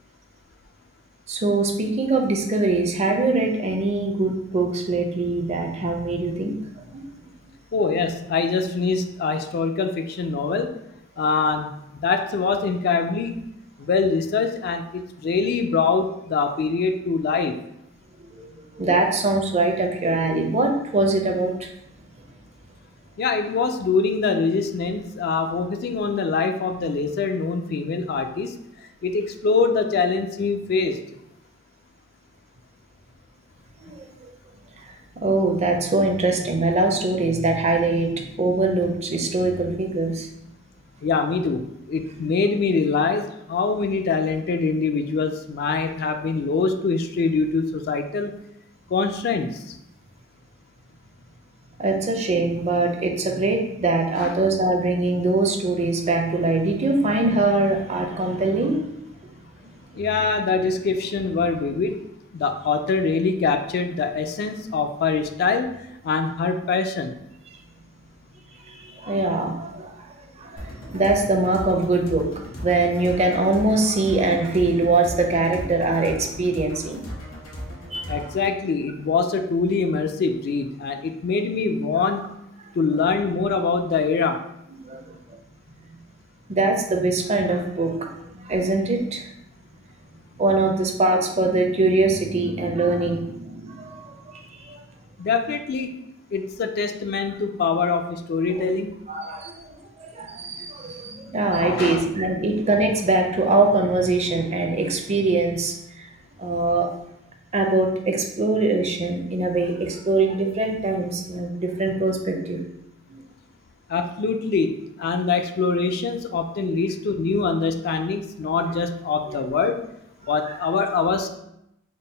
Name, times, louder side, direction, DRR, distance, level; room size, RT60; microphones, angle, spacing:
voice 1, 1.3-7.2 18.2-21.7 33.9-34.1 34.8-40.3 51.8-58.9 68.7-70.1 70.4-72.3 72.6-77.0 77.9-78.2 84.8-85.2 86.5-88.1 88.4-89.3 90.4-94.8 99.1-106.1 106.4-106.9 107.5-112.6 113.1-113.2 116.6-116.8 119.3-119.4 120.2-120.3, right 2 dB, 35° right, 3 dB, 0.5 m, -23 dB
voice 2, 7.7-10.8 11.2-13.4 13.8-17.6 23.2-28.6 29.0-31.0 41.0-48.4 48.9-49.8 54.2-54.3 59.9-62.1 62.3-65.7 66.0-67.2 78.1-82.3 82.8-84.5 95.2-96.0 96.3-98.9 101.6-102.1 113.9-119.8 120.2-121.3, left 4 dB, 50° left, 7 dB, 0.3 m, -24 dB
sound 1, 70.6-78.6, equal, 80° left, 1.3 m, -37 dB
3.7 x 2.1 x 3.8 m, 0.79 s
head